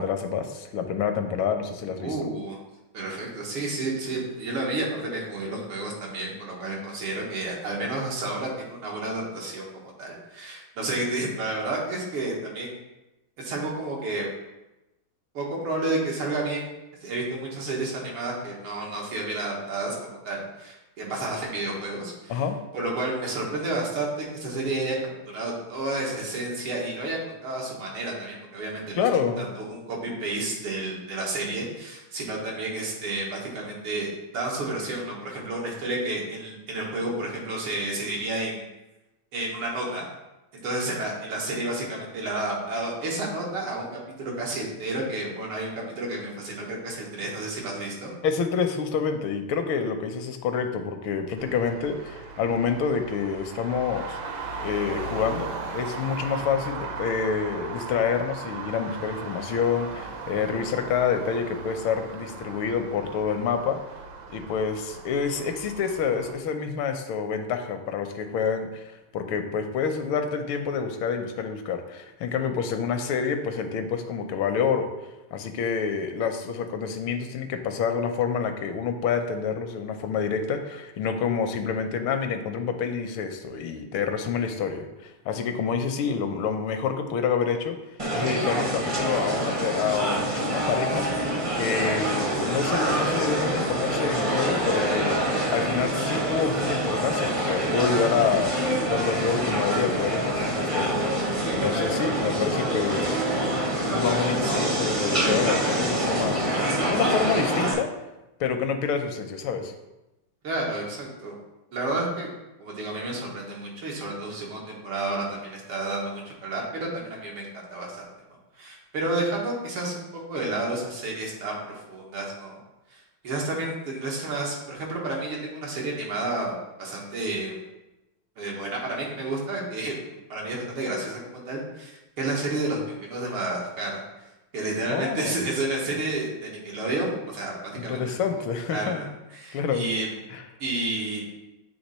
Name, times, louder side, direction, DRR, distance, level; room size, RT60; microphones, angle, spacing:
voice 1, 0.0-2.2 22.3-22.6 29.0-29.5 48.2-54.2 54.6-63.8 64.3-74.9 75.3-91.1 91.6-98.5 98.9-101.0 101.5-103.1 103.9-106.5 106.9-107.9 108.4-109.7 134.9-135.4 137.7-139.0 139.5-139.8 140.3-140.4, left 6 dB, 80° left, 7 dB, 1.4 m, -27 dB
voice 2, 2.0-2.6 2.9-12.7 13.4-14.3 15.3-16.6 17.0-22.4 22.7-25.0 25.3-29.1 29.4-38.6 39.3-40.1 40.5-48.1 104.4-104.7 110.4-111.3 111.7-112.3 112.6-118.1 118.6-122.6 122.9-127.6 128.4-130.0 130.3-134.0 134.5-137.6 137.8-138.4 138.7-139.1 139.3-140.1 140.6-141.2, right 2 dB, 90° right, -2 dB, 2.3 m, -31 dB
Traffic noise roadway noise, 51.4-66.3, right 4 dB, 70° right, 1.4 m, -38 dB
sound 1, 88.0-107.7, right 1 dB, 40° right, 0.4 m, -26 dB
8.1 x 3.2 x 4.1 m, 0.98 s
omnidirectional pair, 2.3 m